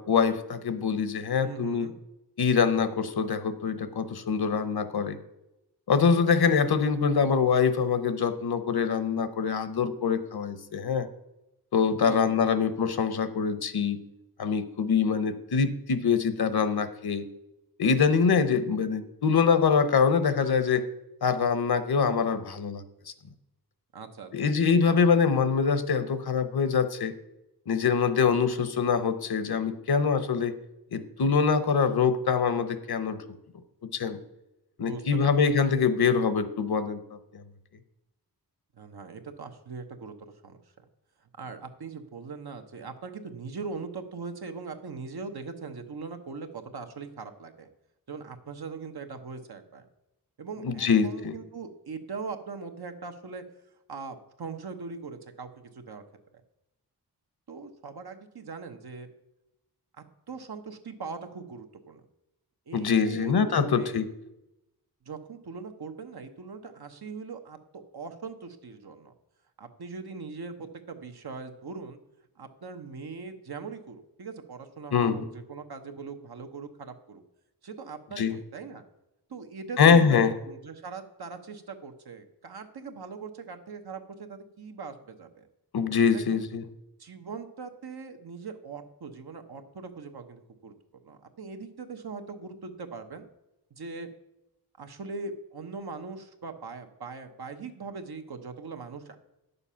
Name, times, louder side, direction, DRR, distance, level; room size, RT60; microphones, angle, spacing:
voice 1, 0.0-1.9 2.4-5.2 5.9-11.1 11.7-14.0 14.4-17.2 17.8-20.8 21.2-22.8 24.3-27.1 27.7-30.5 30.9-33.2 33.9-34.2 34.8-37.0 37.3-37.4 50.6-51.3 62.7-64.1 74.9-75.3 78.2-78.4 79.8-80.3 85.7-86.6, left 6 dB, 70° left, 12 dB, 0.9 m, -24 dB
voice 2, 1.4-2.0 12.0-12.6 23.9-24.5 34.8-35.6 38.7-40.1 40.4-40.6 41.4-47.7 48.1-49.9 50.4-53.4 53.9-56.0 57.5-59.1 60.3-62.0 62.7-63.9 65.0-69.1 69.6-72.0 72.4-77.2 77.6-78.8 79.3-85.5 86.1-86.4 87.0-90.7 91.0-93.3 93.7-94.1 94.8-99.2, right 4 dB, 75° right, 6 dB, 1.2 m, -41 dB
10.0 x 6.9 x 5.7 m, 0.90 s
wide cardioid pair, 105°, 39 cm